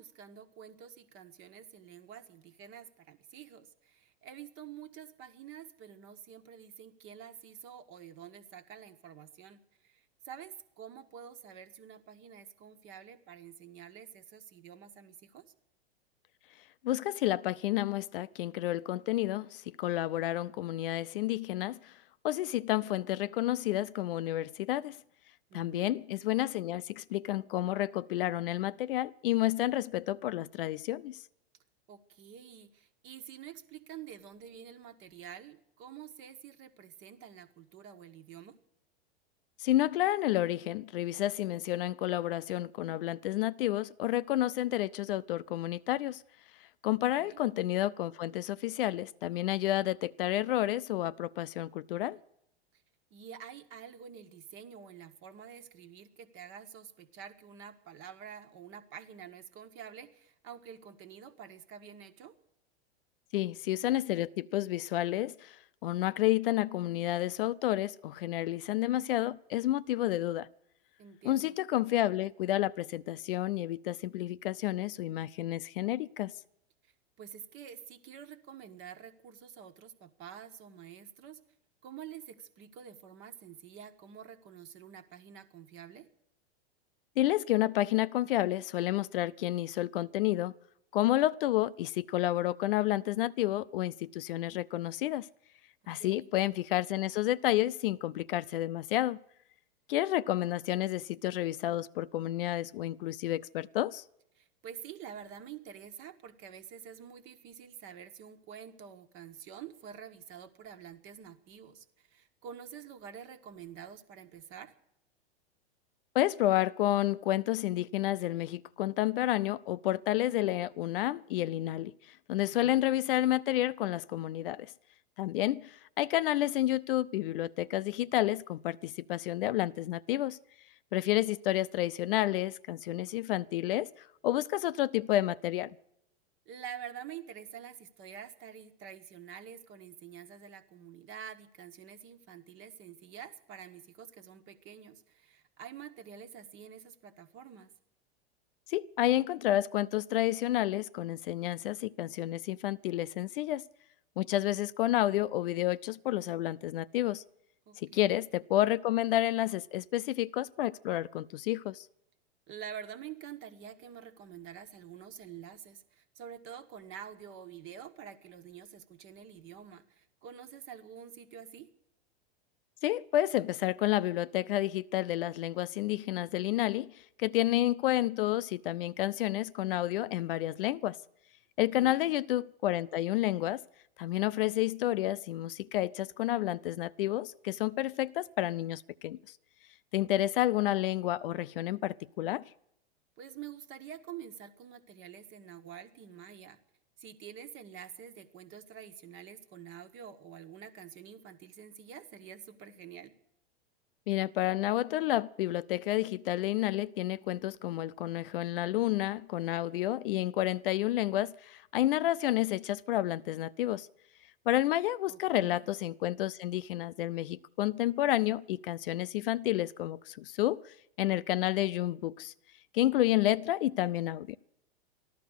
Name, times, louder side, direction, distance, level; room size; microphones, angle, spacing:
voice 1, 0.0-15.5 25.5-26.0 31.9-38.6 47.1-47.4 53.1-62.3 71.0-71.6 76.8-76.9 77.2-81.4 81.8-86.1 96.0-96.3 104.3-114.7 122.5-122.9 136.4-147.7 157.7-158.2 162.5-171.7 181.8-182.1 193.2-196.6 197.0-203.1 215.1-215.7, right 9 dB, 40° right, 1.6 m, -48 dB
voice 2, 16.8-21.9 22.2-25.0 25.5-31.2 39.6-46.2 46.8-52.2 63.3-65.6 65.8-70.5 71.2-76.3 87.2-90.5 90.9-95.3 95.9-99.2 99.9-104.0 116.1-121.9 122.3-124.7 125.2-130.4 130.9-133.9 134.2-135.7 148.7-153.6 154.2-157.2 157.8-161.8 172.8-181.0 181.6-183.6 184.0-189.2 189.9-192.5 204.1-213.9 214.5-222.3 222.7-224.4, left 14 dB, 60° left, 0.6 m, -30 dB
14.5 x 11.5 x 8.1 m
hypercardioid pair, 110°, 31 cm